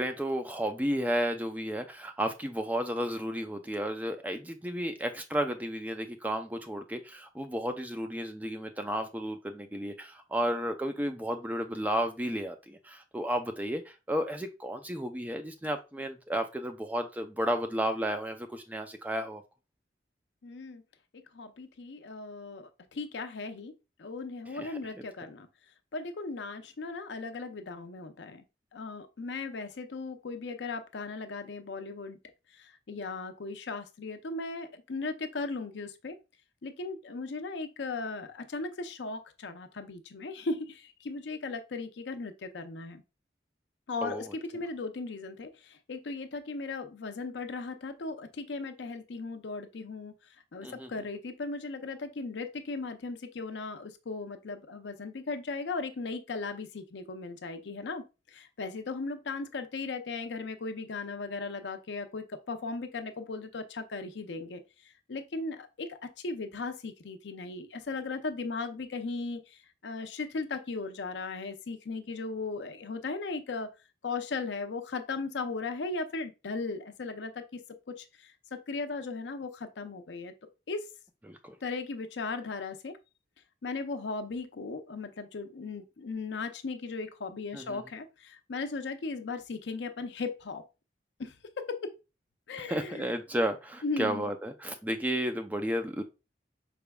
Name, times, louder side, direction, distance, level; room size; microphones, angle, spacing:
voice 1, 0.0-19.4 24.5-25.0 44.0-44.3 50.6-50.9 81.3-81.6 87.5-87.8 92.6-96.0, equal, 10° right, 0.4 m, -33 dB
voice 2, 20.4-20.8 21.3-23.7 24.0-25.5 25.9-28.4 28.7-32.2 32.5-36.2 36.6-43.0 43.9-50.1 50.5-64.6 65.1-66.0 66.2-73.7 74.0-80.8 81.6-83.0 83.6-90.6 91.2-91.9 92.5-93.0 93.8-94.3, left 3 dB, 85° left, 0.6 m, -37 dB
4.9 x 3.4 x 2.2 m
head